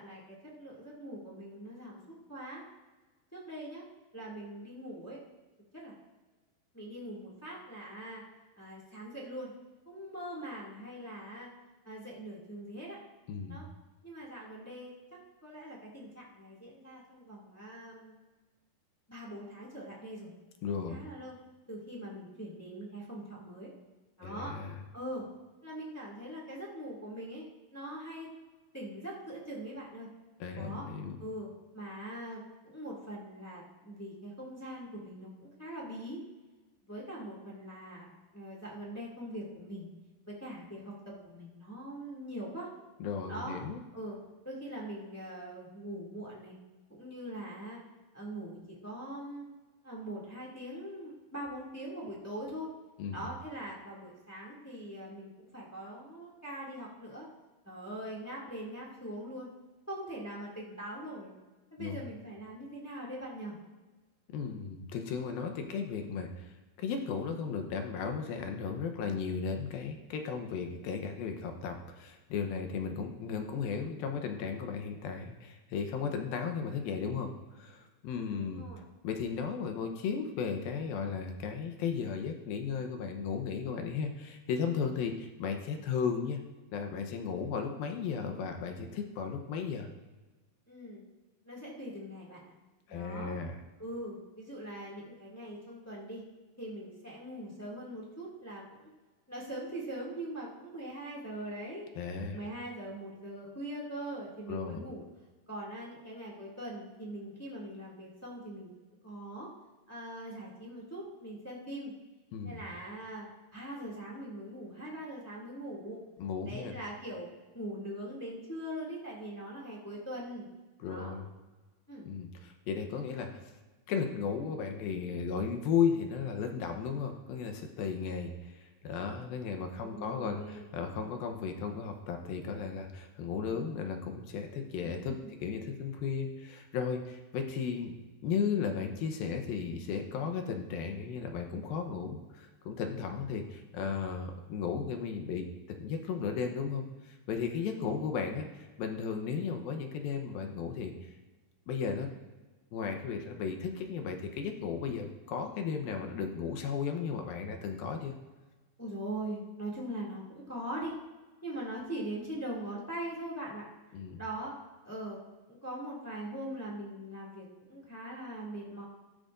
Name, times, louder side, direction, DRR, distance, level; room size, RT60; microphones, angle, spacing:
voice 1, 0.0-2.0 2.3-2.6 3.3-3.8 4.1-5.2 5.7-5.9 6.7-8.2 8.6-9.5 9.8-11.5 11.8-13.0 13.5-13.7 14.0-14.9 15.4-18.1 19.1-20.3 20.9-21.3 21.7-23.7 24.2-24.5 24.9-25.3 25.6-28.3 28.7-30.1 30.5-30.9 31.2-36.2 36.8-39.9 40.3-42.7 43.3-43.6 43.9-44.2 44.4-46.6 46.9-47.8 48.1-49.5 49.8-52.7 53.1-57.3 57.6-59.5 59.9-61.3 61.7-63.5 78.3-78.8 90.7-91.0 91.4-92.4 92.9-93.4 93.8-96.2 96.6-98.9 99.3-101.9 102.3-105.0 105.5-108.7 109.0-109.5 109.9-111.9 112.4-113.3 113.5-116.0 116.4-117.3 117.5-120.5 120.9-121.1 121.9-122.1 129.8-130.7 134.8-135.3 147.8-147.9 158.8-160.9 161.4-163.7 164.2-164.5 164.8-165.2 165.5-168.8, right 1 dB, 10° left, -5 dB, 0.8 m, -42 dB
voice 2, 13.3-13.7 20.6-21.0 24.2-24.7 30.4-31.2 43.0-43.8 53.0-53.3 61.8-62.1 64.3-78.7 79.0-86.4 86.7-89.9 92.9-93.6 102.0-102.4 104.5-104.8 112.3-112.6 116.2-116.8 120.8-121.3 122.1-123.5 123.9-137.9 138.2-145.5 145.8-151.1 151.7-152.1 152.7-158.1 163.9-164.2, left 6 dB, 75° left, 5 dB, 2.6 m, -35 dB
14.5 x 12.5 x 2.6 m, 1.2 s
omnidirectional pair, 4.5 m